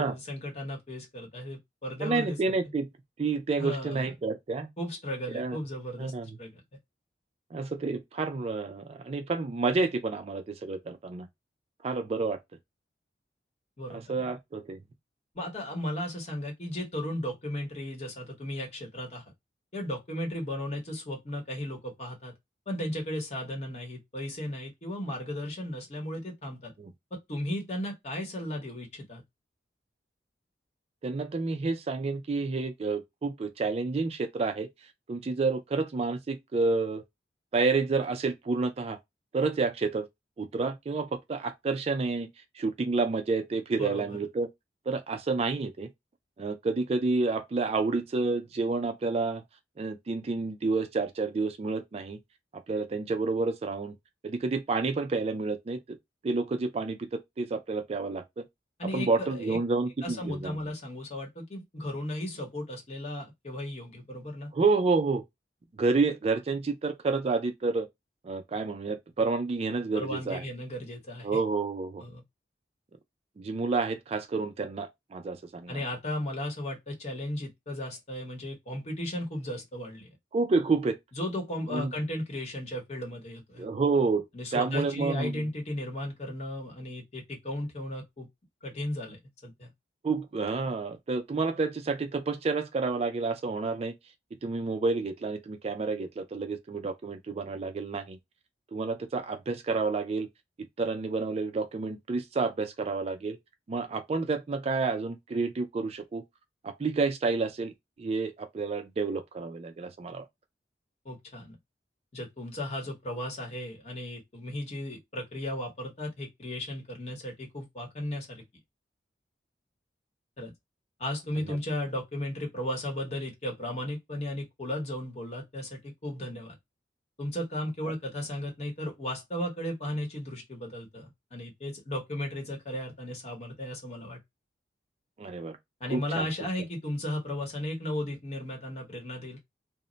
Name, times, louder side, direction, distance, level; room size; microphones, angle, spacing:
voice 1, 0.0-2.5 3.6-4.1 4.8-6.6 13.8-14.3 15.3-19.2 19.7-22.3 22.7-26.7 27.1-29.2 43.8-44.2 58.8-59.6 60.0-64.5 69.9-71.4 72.0-72.2 75.7-80.2 81.1-83.7 84.3-88.3 88.6-89.7 111.0-111.6 112.1-118.4 120.4-120.5 121.0-126.6 127.2-134.2 135.8-139.4, left 1 dB, 40° left, 0.9 m, -35 dB
voice 2, 2.0-2.9 3.2-4.7 5.3-5.6 6.0-6.3 7.5-11.3 11.8-12.4 13.9-14.8 26.8-26.9 31.0-34.7 35.1-37.0 37.5-39.0 39.3-40.1 40.4-42.3 42.6-44.5 44.9-45.9 46.4-49.4 49.8-52.2 52.7-53.9 54.2-55.8 56.2-58.4 58.9-60.5 64.5-65.2 65.8-67.9 68.2-70.4 71.2-72.0 73.4-75.8 80.3-81.0 81.7-81.9 83.6-84.3 84.5-85.5 90.0-93.9 94.4-98.2 98.7-100.3 100.8-103.4 103.7-106.2 106.6-107.7 108.0-110.2 121.5-121.6 135.2-135.6 135.9-136.3, right 3 dB, 35° right, 0.3 m, -29 dB
2.1 x 2.0 x 3.7 m
head